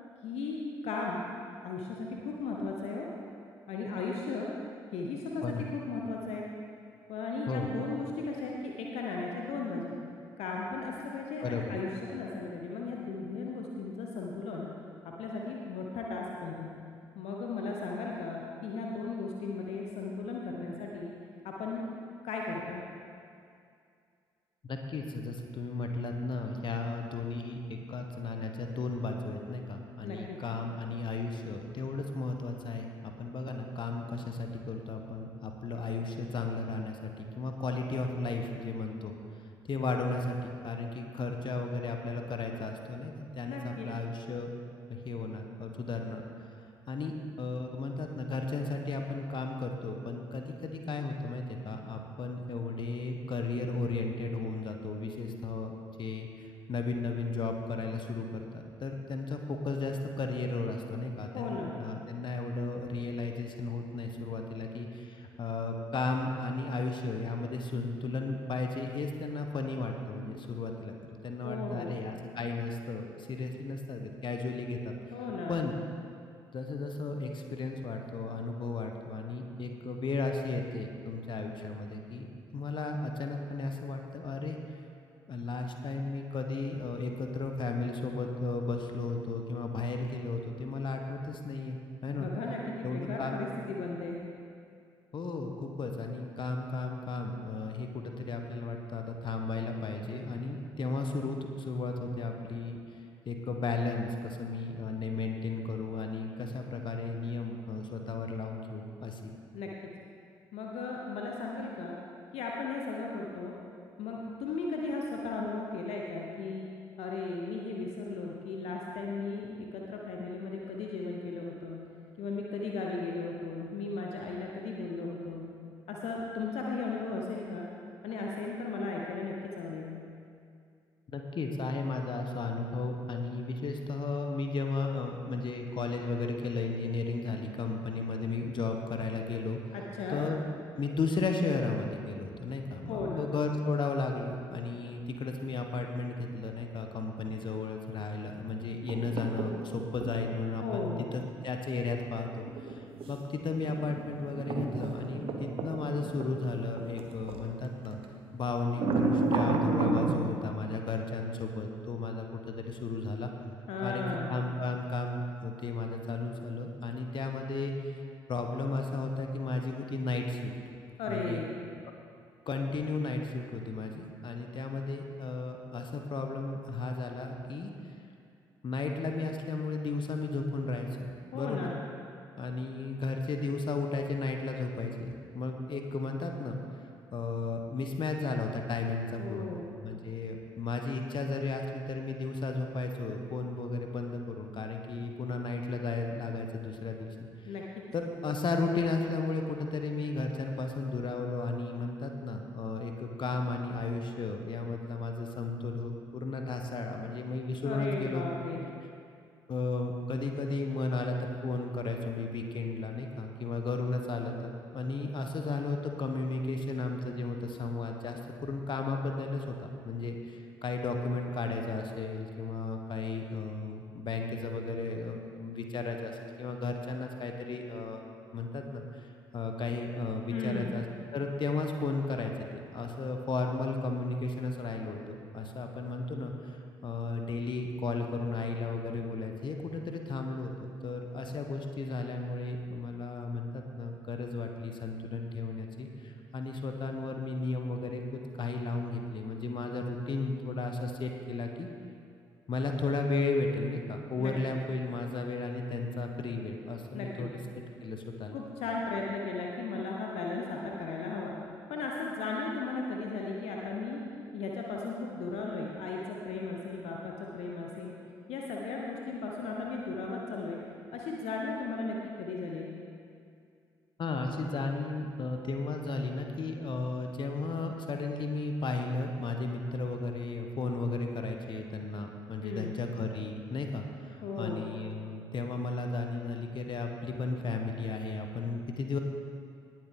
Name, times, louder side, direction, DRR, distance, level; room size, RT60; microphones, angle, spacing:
voice 1, 0.2-0.6 0.8-1.2 1.6-3.1 3.7-4.5 4.9-6.4 7.1-9.9 10.4-14.7 15.0-16.7 17.1-21.1 21.4-21.9 22.2-22.8 30.0-30.4 43.4-43.9 61.3-61.8 71.4-72.0 75.1-75.5 92.1-94.2 109.5-109.7 110.5-112.0 112.3-113.5 114.0-116.7 117.0-121.8 122.2-125.5 125.9-127.7 128.0-129.9 139.7-140.2 142.9-143.3 150.6-151.2 163.7-164.4 171.0-171.4 181.3-181.8 189.2-189.7 197.5-197.7 207.6-208.6 230.3-230.7 254.2-254.4 256.9-257.3 258.3-261.3 261.7-264.0 264.3-267.9 268.3-270.6 270.9-272.7 282.4-282.7 284.2-284.7, left 4 dB, 60° left, 0 dB, 0.9 m, -36 dB
voice 2, 11.4-11.8 24.6-39.1 39.6-44.5 44.9-46.2 46.6-55.7 56.0-58.3 58.5-71.0 71.2-75.0 75.5-75.8 76.5-82.3 82.5-84.8 85.3-92.3 92.8-93.4 95.1-109.3 131.1-139.8 140.1-140.4 140.8-158.0 158.3-163.3 163.8-170.5 171.1-171.4 172.5-178.0 178.6-181.7 182.4-197.6 197.9-208.2 209.5-228.0 228.3-230.8 231.1-232.3 232.7-235.0 235.3-251.7 252.5-258.4 274.0-289.0, left 3 dB, 40° left, 4 dB, 1.1 m, -34 dB
sound 1, 148.9-150.3 152.3-157.5 157.9-158.1 158.7-160.3, right 3 dB, 50° right, 1.0 m, -32 dB
19.0 x 7.6 x 3.7 m, 2.3 s
figure-of-eight pair, 40°, 12 cm